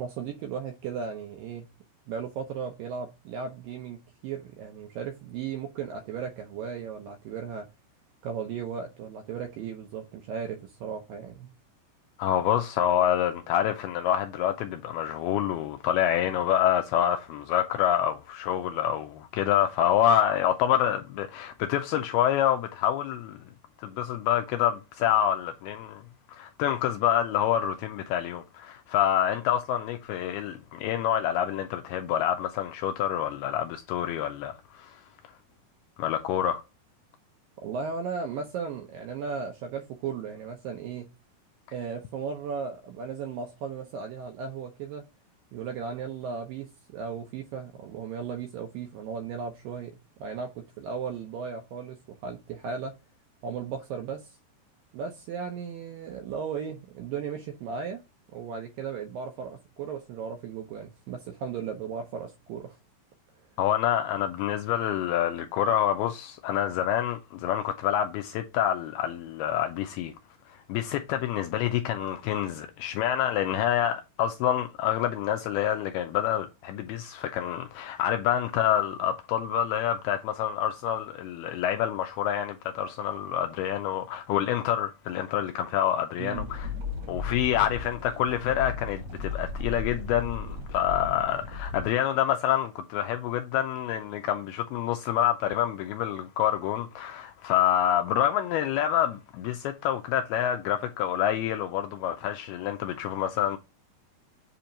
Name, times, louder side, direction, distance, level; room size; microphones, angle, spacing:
voice 1, 0.0-1.7 2.1-7.7 8.2-11.5 37.6-41.1 41.7-45.0 45.5-52.9 53.4-54.3 54.9-58.0 58.3-62.8 86.2-86.5, right 6 dB, 80° right, 2.1 m, -36 dB
voice 2, 12.2-23.4 23.8-26.0 26.3-35.0 36.0-36.6 63.6-70.1 70.5-86.7 87.1-103.6, left 10 dB, 85° left, 2.2 m, -27 dB
sound 1, 86.3-91.9, left 4 dB, 45° right, 1.4 m, -35 dB
7.6 x 2.9 x 5.1 m
omnidirectional pair, 4.9 m